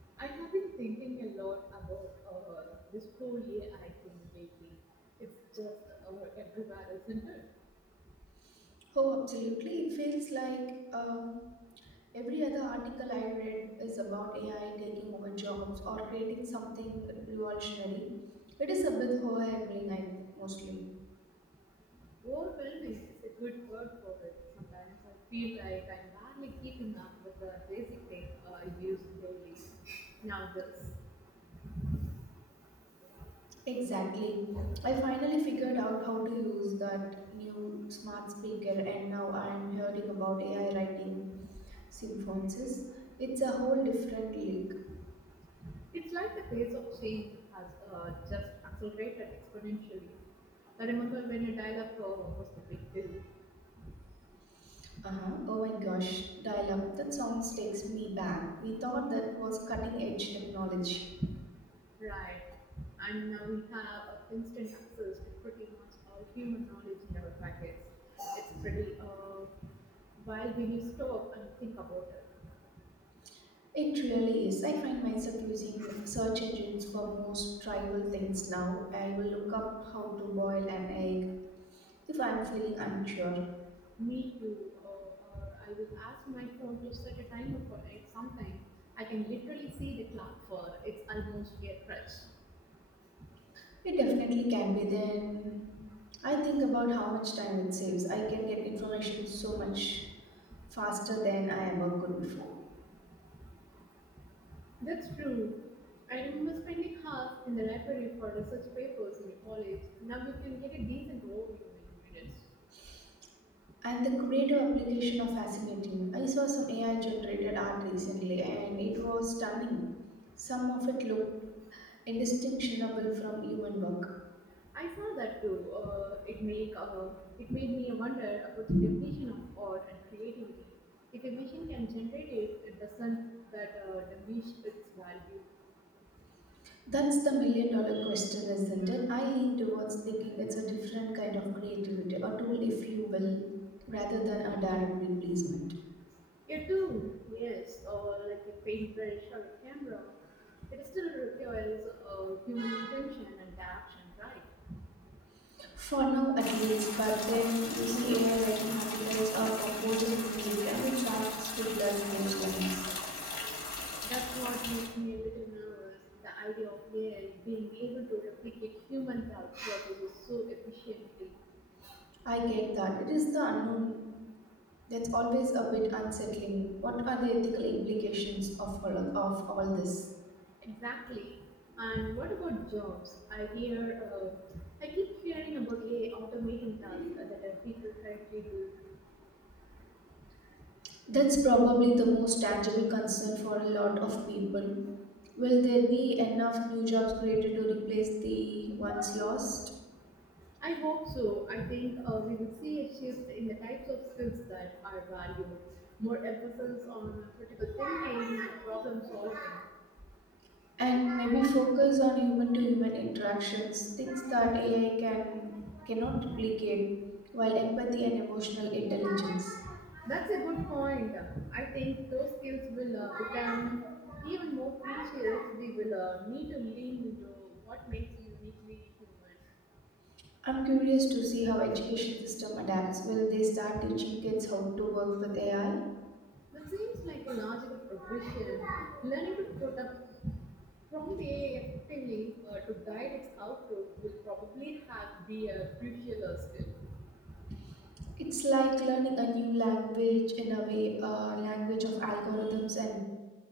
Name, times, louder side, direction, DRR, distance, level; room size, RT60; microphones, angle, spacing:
voice 1, 0.2-1.6 1.9-2.6 3.2-3.9 4.4-4.5 5.6-5.7 6.1-6.3 6.7-7.4 22.2-23.0 23.4-24.3 24.7-24.8 25.3-27.1 27.4-27.8 28.1-29.4 29.9-30.6 31.8-32.0 34.5-34.8 46.1-47.2 47.5-48.5 48.8-49.3 49.6-50.0 50.8-52.3 52.9-53.2 62.0-62.4 63.0-64.7 65.0-65.1 66.4-66.6 66.9-67.7 68.2-69.5 70.3-71.2 71.6-72.0 75.9-76.0 84.0-85.1 85.7-86.8 87.0-88.6 89.0-92.2 104.8-105.5 106.1-111.5 124.7-127.2 127.5-128.5 129.0-129.8 130.1-130.5 131.2-132.5 133.0-133.2 133.5-134.4 135.0-135.4 146.5-148.4 148.7-150.0 150.7-153.8 154.2-154.4 164.1-165.9 166.2-168.2 168.9-170.4 170.9-171.0 171.2-171.3 171.8-171.9 180.8-181.2 181.8-183.0 183.3-184.3 184.8-187.6 187.8-188.7 198.9-199.1 200.6-205.6 206.0-207.2 207.6-209.7 210.9-211.7 214.1-214.5 216.0-216.4 219.0-227.1 227.7-228.0 236.5-239.9 240.9-246.6, right 1 dB, 15° right, -3 dB, 0.7 m, -39 dB
voice 2, 8.9-10.6 10.9-11.3 12.1-18.0 18.6-20.0 20.4-20.8 33.7-34.4 34.8-37.0 37.3-37.7 38.0-41.2 42.0-42.7 43.2-44.6 55.0-61.0 73.7-81.2 82.1-83.4 93.8-95.6 96.2-100.0 100.8-102.5 112.7-113.0 113.8-119.8 120.4-121.2 121.7-123.9 128.7-128.9 136.9-143.4 143.9-145.6 152.6-152.9 155.6-162.8 172.2-173.9 174.9-180.0 186.8-187.2 191.1-194.7 195.3-199.6 210.8-215.5 215.9-216.8 217.3-219.4 230.4-235.7 248.3-253.0, right 1 dB, 50° right, -2 dB, 2.7 m, -32 dB
sound 1, 156.4-164.9, left 3 dB, 45° left, 1.7 m, -39 dB
13.0 x 11.0 x 2.4 m, 1.3 s
head